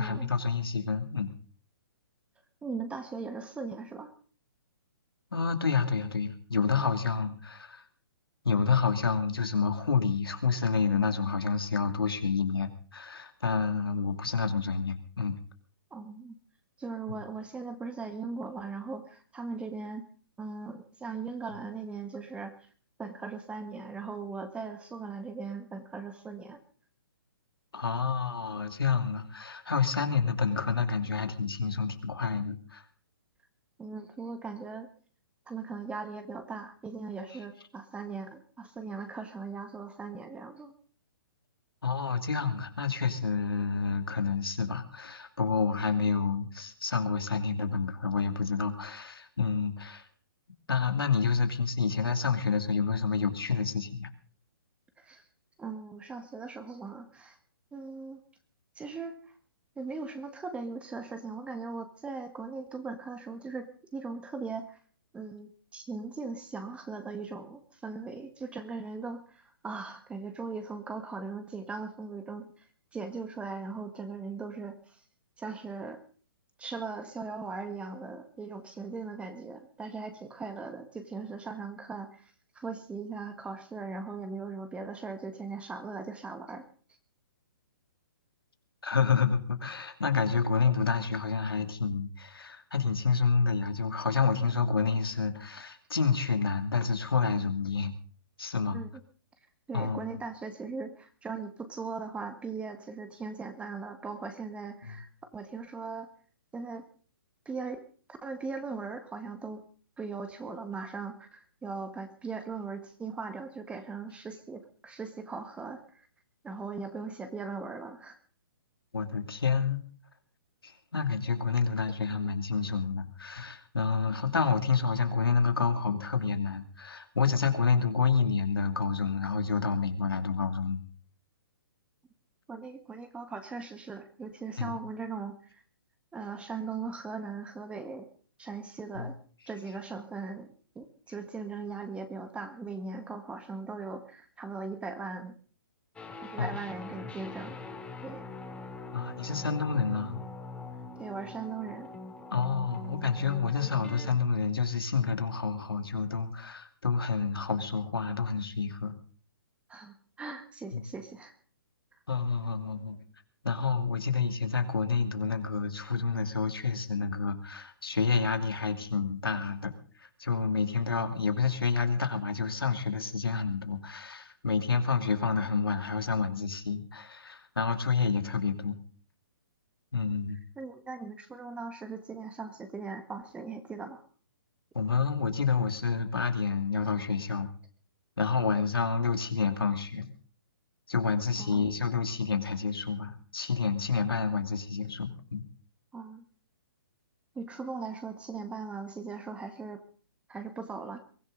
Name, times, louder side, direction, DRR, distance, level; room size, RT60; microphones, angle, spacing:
voice 1, 0.0-1.3 5.3-7.8 8.4-15.4 17.1-17.2 27.7-32.8 41.8-50.0 50.7-54.1 88.8-97.9 98.4-98.8 99.7-100.2 104.8-104.9 118.9-119.8 120.6-130.8 134.6-134.8 139.0-139.1 146.4-146.5 148.9-150.2 152.3-159.0 160.7-160.8 162.1-163.0 163.4-169.7 170.2-178.8 179.9-180.4 184.7-187.5 188.2-190.1 190.9-195.4, left 5 dB, 85° left, 7 dB, 2.7 m, -29 dB
voice 2, 2.6-4.1 15.9-16.3 16.8-20.1 20.4-22.5 23.0-26.6 33.8-34.9 35.5-40.7 55.0-55.2 55.6-57.4 57.7-58.2 58.7-59.3 59.8-64.8 65.1-72.7 72.9-75.0 75.4-76.0 76.6-86.6 98.7-99.0 99.7-106.1 106.5-106.8 107.4-107.8 108.1-109.6 110.0-116.1 116.4-118.2 132.5-135.6 136.1-138.1 138.4-139.1 139.5-145.4 146.2-147.6 148.0-148.2 151.0-151.9 159.7-161.3 180.6-184.0 191.4-191.6 195.9-196.2 197.3-199.8 200.3-201.0, right 4 dB, 10° right, 8 dB, 1.6 m, -39 dB
sound 1, 146.0-154.2, left 3 dB, 10° left, 2.6 m, -43 dB
23.0 x 15.0 x 3.9 m, 0.41 s
hypercardioid pair, 135°, 12 cm